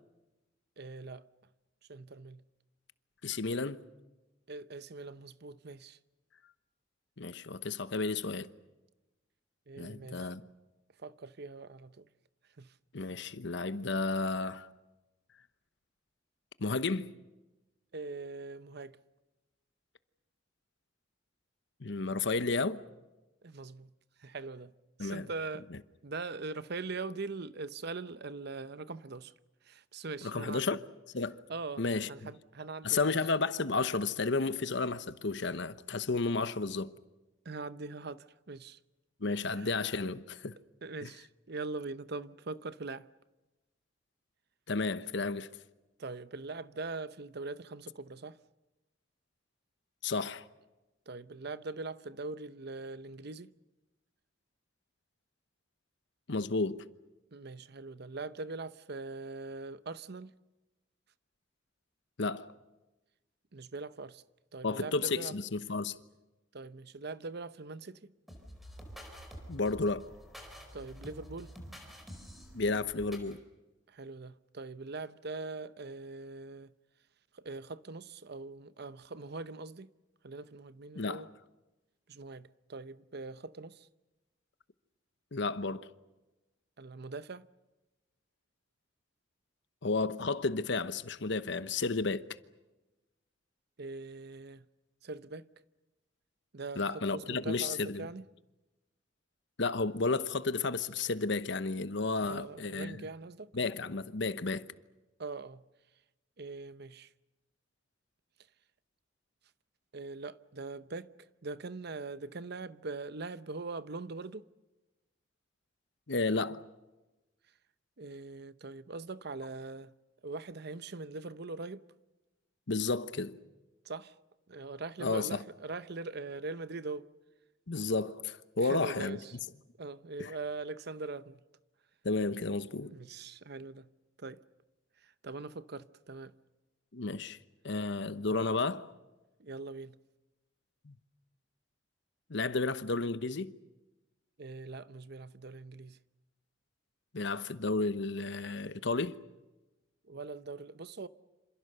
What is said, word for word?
إيه لا، مش انتر ميلان. اي سي ميلان. اي سي ميلان مظبوط ماشي. ماشي، هو تسعة وكده لي سؤال. ايه لا انت. ماشي. فكر فيها بقى على طول. ماشي، اللعيب ده مهاجم. إيه مهاجم. م- رافائيل لياو. مظبوط. حلو ده بس انت. تمام. ده رافائيل لياو دي ال- السؤال ال- ال- رقم حداشر. بس ماشي رقم هنعدي. حداشر سنة. اه ماشي. هنحد... بس انا هنعديها مش عارف، انا ماشي. بحسب عشرة بس تقريبا في سؤال أنا ما حسبتوش، يعني انا كنت حاسبهم انهم عشرة بالظبط. هنعديها حاضر ماشي. ماشي، عديها عشانه. ماشي يلا بينا، طب فكر في لاعب. تمام، في لاعب جه. طيب اللاعب ده في الدوريات الخمسة الكبرى صح؟ صح. طيب اللاعب ده بيلعب في الدوري ال- الإنجليزي؟ مظبوط. ماشي حلو ده. اللاعب ده بيلعب في آه، أرسنال؟ لا، مش بيلعب في أرسنال. طيب هو في اللاعب التوب ده ستة بيلعب. بس مش في ارسنال. طيب ماشي، اللاعب ده بيلعب في المان سيتي؟ برضه لا. طيب ليفربول؟ بيلعب في ليفربول. حلو ده. طيب اللاعب ده آه، آه، خط نص أو آه، خ- مهاجم قصدي. خلينا في المهاجمين لا. الأول. مش مهاجم. طيب آه، خط نص. لا برضه. المدافع. هو في خط الدفاع بس مش مدافع، يعني مش سيرد باك. آه، سيرد باك. ده لا، ما خط انا قلت وسط لك مش مدافع سيرد قصدك باك. يعني؟ لا، هو بقول لك في خط الدفاع بس مش سيرد باك، يعني اللي هو اه آه، وينج يعني قصدك؟ باك عامة، باك باك. اه اه. إيه ماشي. إيه لا ده باك. ده كان ده كان لاعب لاعب هو بلوند برضو. آه لا. إيه طيب قصدك على واحد هيمشي من ليفربول قريب؟ بالظبط كده. صح. آه، رايح اه ليفر رايح صح. رايح لر- آه، ريال مدريد اهو. بالظبط. هو حلو راح ده يعني ماشي. خلاص. اه يبقى الكسندر ارنولد. تمام كده مظبوط. مش حلو ده. طيب. طب انا فكرت تمام. ماشي، آه دور انا بقى. يلا بينا. اللاعب ده بيلعب في الدوري الانجليزي. إيه لا مش بيلعب في الدوري الانجليزي. بيلعب في الدوري الايطالي. ولا الدوري بص هو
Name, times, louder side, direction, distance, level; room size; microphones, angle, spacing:
voice 1, 0.8-1.3 1.9-2.4 4.5-6.0 9.7-10.3 11.0-12.1 12.6-12.7 17.9-19.0 23.4-23.9 24.2-24.7 25.0-25.7 26.0-29.3 29.6-30.8 31.5-33.2 37.4-38.8 39.5-39.7 40.8-43.1 46.0-48.4 51.1-53.5 57.3-60.3 63.5-64.2 64.5-65.3 66.5-68.1 70.7-71.5 73.9-76.7 77.3-79.9 80.2-81.3 82.1-83.9 86.8-87.5 93.8-94.6 95.0-95.5 96.5-98.3 102.3-103.5 105.2-105.6 106.4-107.1 109.9-111.1 111.4-114.5 118.0-119.9 120.2-121.8 123.8-124.1 124.5-127.1 128.6-129.3 129.8-131.4 132.8-133.9 134.2-134.4 135.0-136.3 139.4-139.9 144.4-146.0 150.1-151.1, right 3 dB, 60° right, 0.8 m, -42 dB
voice 2, 3.2-3.8 7.2-8.5 9.8-10.4 12.9-14.7 16.6-17.1 21.8-22.8 25.0-25.3 30.2-30.8 31.1-31.4 31.8-32.3 32.8-36.9 39.2-40.6 41.0-41.1 44.7-45.5 50.0-50.5 56.3-56.9 62.2-62.5 64.6-66.0 69.5-70.1 72.5-73.4 80.9-81.2 85.3-85.9 89.8-92.3 96.8-98.1 99.6-103.0 103.5-104.6 116.1-116.6 122.7-123.4 125.0-125.4 127.7-129.2 130.2-130.3 132.0-132.9 136.9-137.4 137.6-138.9 140.8-141.0 142.3-143.5 147.1-149.2, left 3 dB, 65° left, 1.0 m, -32 dB
sound 1, 68.3-73.4, equal, ahead, 4.7 m, -49 dB
27.5 x 27.0 x 6.7 m
head